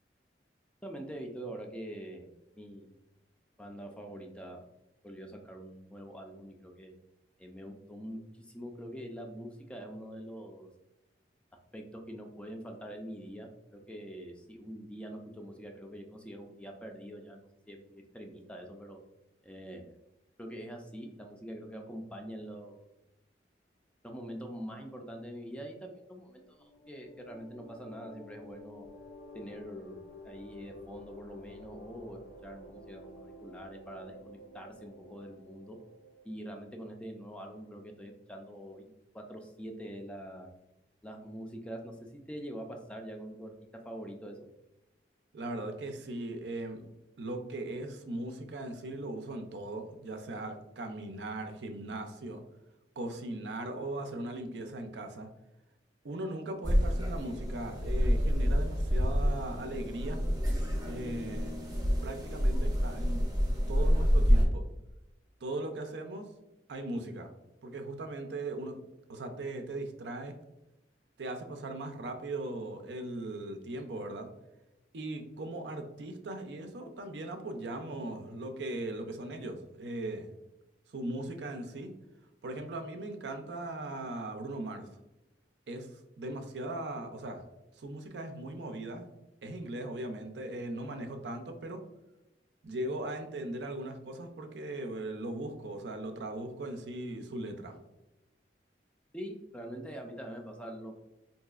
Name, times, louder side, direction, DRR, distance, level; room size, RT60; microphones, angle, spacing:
voice 1, 0.8-2.3 2.6-3.0 3.6-4.6 5.0-6.9 7.4-10.7 11.7-19.0 19.4-19.9 20.4-22.9 24.0-28.9 29.3-35.8 36.2-38.9 39.1-40.5 41.0-43.5 43.8-44.5 99.1-100.9, equal, 5° left, 2 dB, 0.3 m, -44 dB
sound 1, 26.4-36.6, left 1 dB, 75° left, 0.7 m, -51 dB
voice 2, 45.3-46.9 47.2-52.4 53.0-55.3 56.0-60.2 60.9-61.6 62.0-63.2 63.7-64.6 65.4-66.3 66.7-67.3 67.6-68.8 69.1-70.3 71.2-74.3 74.9-80.3 80.9-81.9 82.4-84.9 85.7-85.9 86.2-87.4 87.8-89.1 89.4-91.8 92.6-97.8, right 1 dB, 80° right, 5 dB, 0.5 m, -39 dB
sound 2, 56.6-64.5, equal, 20° right, 0.6 m, -28 dB
4.0 x 2.7 x 2.3 m, 0.95 s
head